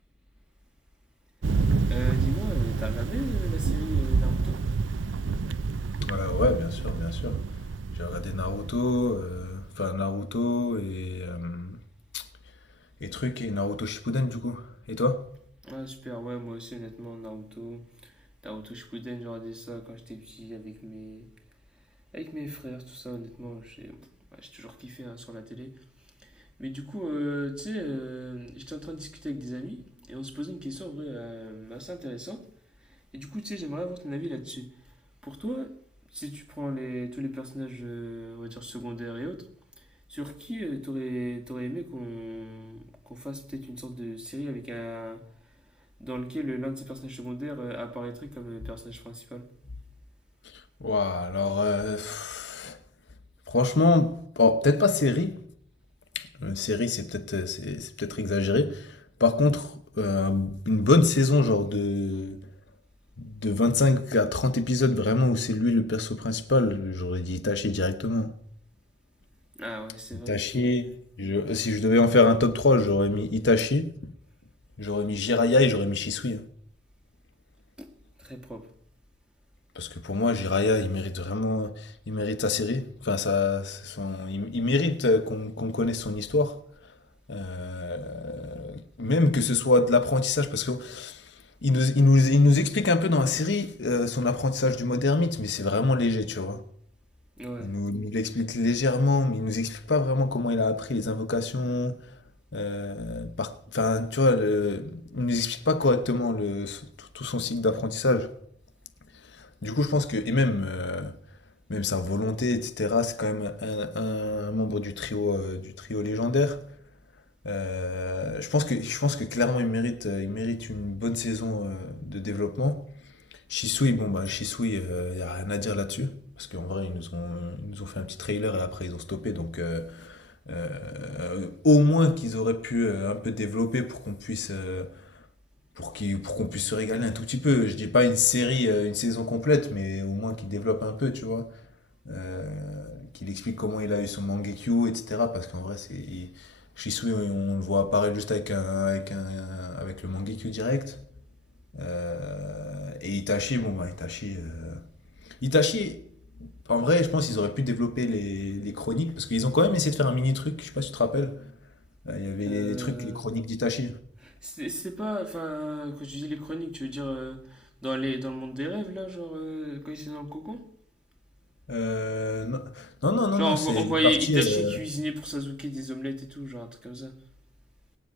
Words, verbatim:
Euh, dis-moi, euh, t'as regardé euh, la série euh, Naruto? Euh, ouais, bien sûr, bien sûr. J'ai regardé Naruto, euh, enfin Naruto et, euh, et trucs, et Naruto Shippuden du coup. Et toi? Ah, super, ouais, moi aussi, honnêtement, Naruto. Naruto Shippuden, j'ai regardé ça quand j'étais petit avec mes, avec mes frères, tout ça, honnêtement, j'ai ouais, j'ai toujours kiffé hein, sur la télé. Mais du coup, euh, tu sais, euh, j'étais en train de discuter avec des amis et on se posait une question en vrai euh, assez intéressante. Et du coup, tu sais, j'aimerais avoir ton avis là-dessus. Pour toi, si tu prends les, tous les personnages, euh, on va dire secondaires et autres, sur qui euh, t'aurais, t'aurais aimé qu'on qu'on fasse peut-être une sorte de série avec un, dans lequel l'un de ces personnages secondaires euh, apparaîtrait comme euh, personnage principal? Ouah, alors, euh, pff, franchement, bon, peut-être pas série. Une série, c'est peut-être c'est, c'est peut-être exagéré. Par contre, euh, une bonne saison, genre de, de vingt-cinq à trente épisodes, vraiment, où c'est lui le perso principal, j'aurais dit Itachi directement. Ah ouais, c'est vrai. Itachi, je- si je devais en faire un top trois, j'aurais mis Itachi, j'aurais mis Jiraiya et j'aurais mis Shisui. Très propre. Parce que pour moi, Jiraiya, il mérite vraiment, il mérite sa série. Enfin, ça, son- il, il mérite euh, qu'on qu'on connaisse son histoire. Euh, Même que ce soit de l'apprentissage, parce que il nous, il nous, il nous explique un peu dans la série euh, son apprentissage du mode ermite, mais c'est vraiment léger, tu vois. Ouais. Il nous, il nous l'explique légèrement, mais il nous explique pas vraiment comment il a appris les invocations. euh, par, enfin, tu vois, le- il nous explique pas correctement le, tout, tout son cycle d'apprentissage. Du coup, je pense que, et même, euh, même sa volonté, et cetera, c'est quand même un, un membre du trio, euh, du trio légendaire. Euh, je pense que, je pense que clairement, il mérite, euh, il mérite une bonne saison euh, de développement. Shisui, bon, bah, Shisui, il n'y a rien à dire là-dessus. Parce qu'en vrai, ils nous ont, ils nous ont fait un petit trailer et après, ils ont stoppé. Donc, euh, euh, au moins qu'ils auraient pu euh, un peu développer pour qu'on puisse. euh, pour qu'il- pour qu'on puisse se régaler un tout petit peu. Je dis pas une série, euh, une saison complète, mais au moins qu'il développe un peu, tu vois. Euh, qu'il explique comment il a eu son Mangekyo, et cetera. Parce qu'en vrai, c'est, il- Shisui, on le voit apparaître juste avec, un, avec, un, avec le Mangekyo direct. Euh, et Itachi, bon, bah, Itachi, euh, Itachi, en vrai, je pense qu'ils auraient pu développer les, les chroniques, parce qu'ils ont quand même essayé de faire un mini truc, je sais pas si tu te rappelles. Euh, Il y avait les, les trucs, les Euh, chroniques d'Itachi. c'est c'est pas, enfin, quand je dis les chroniques, tu veux dire euh, dans les, dans le monde des rêves, là, genre euh, quand ils étaient dans le cocon? Euh, non, non, non, non, non, Genre, on, vo- c'est on une voyait partie. Itachi euh, cuisiner pour Sasuke des omelettes et tout, genre un truc comme ça.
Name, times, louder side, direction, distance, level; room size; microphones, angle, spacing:
Thunder, 1.4-9.7, right 4 dB, 85° right, 0.6 m, -28 dB
voice 1, 1.9-4.6 15.6-21.3 22.1-24.0 24.3-25.8 26.2-32.5 32.8-34.8 35.2-35.8 36.1-39.5 39.8-45.2 46.0-49.5 69.6-70.9 77.8-77.9 78.2-78.7 97.4-97.7 162.4-163.2 164.2-170.7 173.4-177.2, equal, 5° right, 2.4 m, -35 dB
voice 2, 6.0-7.4 7.9-11.8 12.1-12.3 13.0-15.3 50.4-52.8 53.5-55.4 56.1-62.4 63.2-68.3 70.3-74.1 74.8-76.5 79.7-86.9 87.3-96.6 97.6-102.2 102.5-108.4 109.2-111.2 111.7-116.6 117.4-122.8 123.3-135.2 135.8-141.6 142.0-151.0 151.7-154.8 155.2-156.0 156.4-161.5 162.0-164.0 171.7-174.8, left 3 dB, 65° left, 0.9 m, -26 dB
18.5 x 7.7 x 9.4 m
head